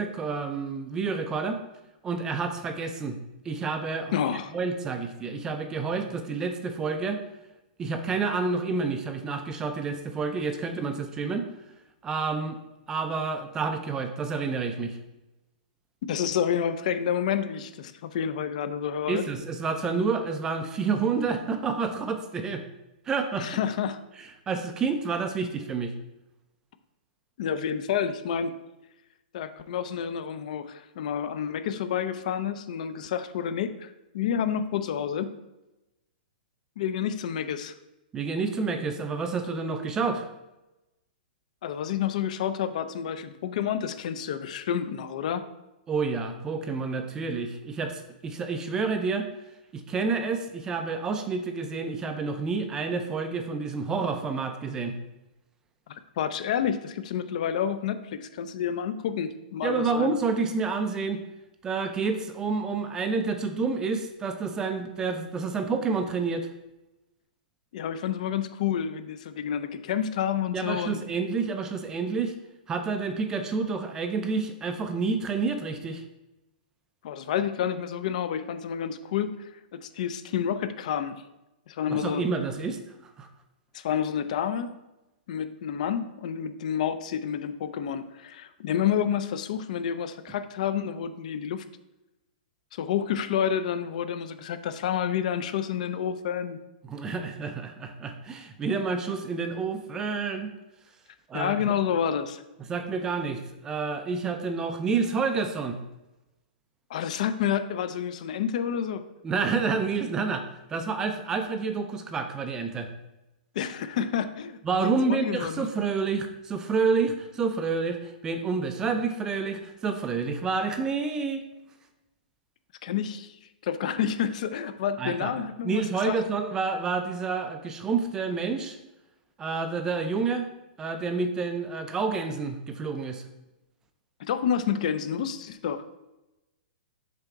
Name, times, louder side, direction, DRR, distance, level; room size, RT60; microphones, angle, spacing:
voice 1, 0.0-1.6 2.0-3.2 3.4-4.2 4.5-7.2 7.8-11.5 12.0-12.6 12.9-15.0 19.1-22.6 23.1-23.5 24.2-25.9 38.1-40.3 45.9-49.3 49.7-55.0 59.6-61.2 61.6-66.5 70.5-72.3 72.7-76.0 81.9-83.3 96.8-100.5 101.3-101.7 102.6-105.8 109.2-112.9 114.6-121.4 125.0-125.3 125.6-128.8 129.4-130.5 130.8-133.2, right 4 dB, 10° right, 7 dB, 0.3 m, -29 dB
voice 2, 4.1-4.6 16.1-19.2 23.4-24.0 27.4-28.5 29.3-33.9 34.1-35.3 36.8-37.7 41.6-45.4 56.2-60.1 67.7-71.0 77.0-81.2 81.7-82.2 83.7-84.7 85.3-91.6 92.7-96.6 101.3-102.4 106.9-109.0 113.6-115.7 122.8-123.3 123.6-126.2 134.2-135.8, left 8 dB, 50° left, 12 dB, 0.4 m, -29 dB
6.8 x 4.5 x 3.6 m, 0.96 s
hypercardioid pair, 165°, 5 cm